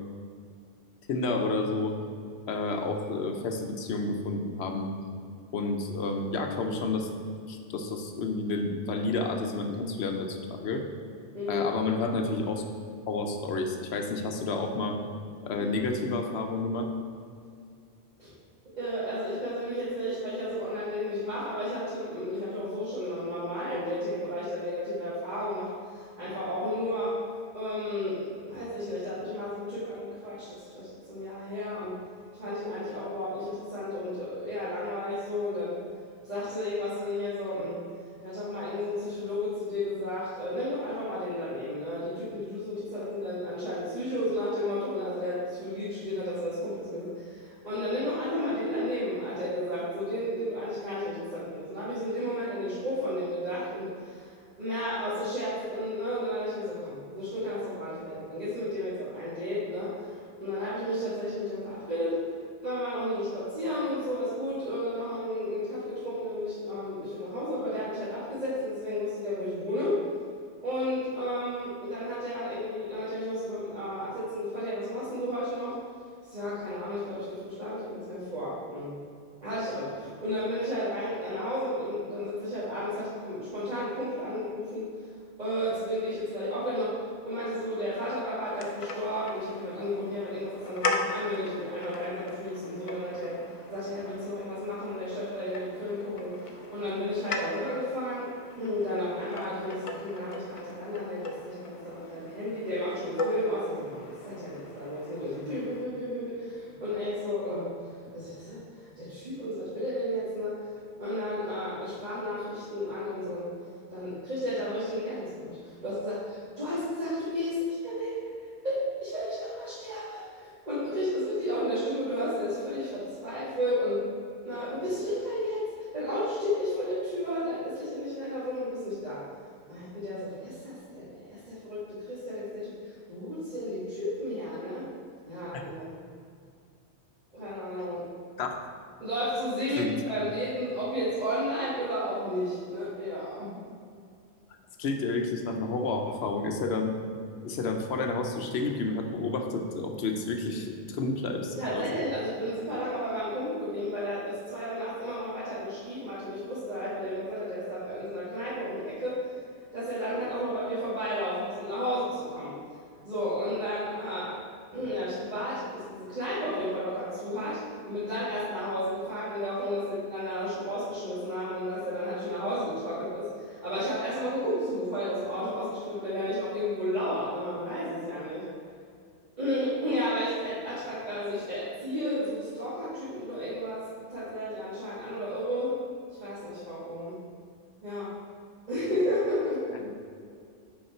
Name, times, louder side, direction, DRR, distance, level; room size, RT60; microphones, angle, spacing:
voice 1, 1.1-2.0 2.5-4.9 5.5-7.1 7.4-10.9 11.5-12.6 13.1-15.0 15.4-16.8 135.5-135.7 138.4-138.5 139.8-139.9 144.8-147.0 147.4-151.8 189.7-189.9, left 3 dB, 70° left, 4 dB, 0.9 m, -30 dB
voice 2, 11.3-11.7 15.5-15.7 18.2-18.3 18.8-27.2 27.5-32.0 32.3-35.8 36.2-37.8 38.2-62.4 62.6-70.0 70.6-75.8 76.3-78.9 79.4-84.9 85.4-93.4 93.7-98.3 98.6-107.7 108.1-113.5 113.9-118.2 118.6-124.1 124.4-129.2 129.7-134.8 135.2-136.0 137.3-138.0 139.0-143.6 150.6-150.7 151.5-159.3 159.7-162.5 163.0-164.4 164.7-167.6 167.9-178.5 179.4-185.8 186.2-187.2 187.8-188.2 188.7-189.8, left 1 dB, 40° right, -11 dB, 1.6 m, -33 dB
sound 1, 88.5-105.8, left 2 dB, 45° left, 0.4 m, -39 dB
5.6 x 5.1 x 4.3 m, 2.3 s
omnidirectional pair, 1.1 m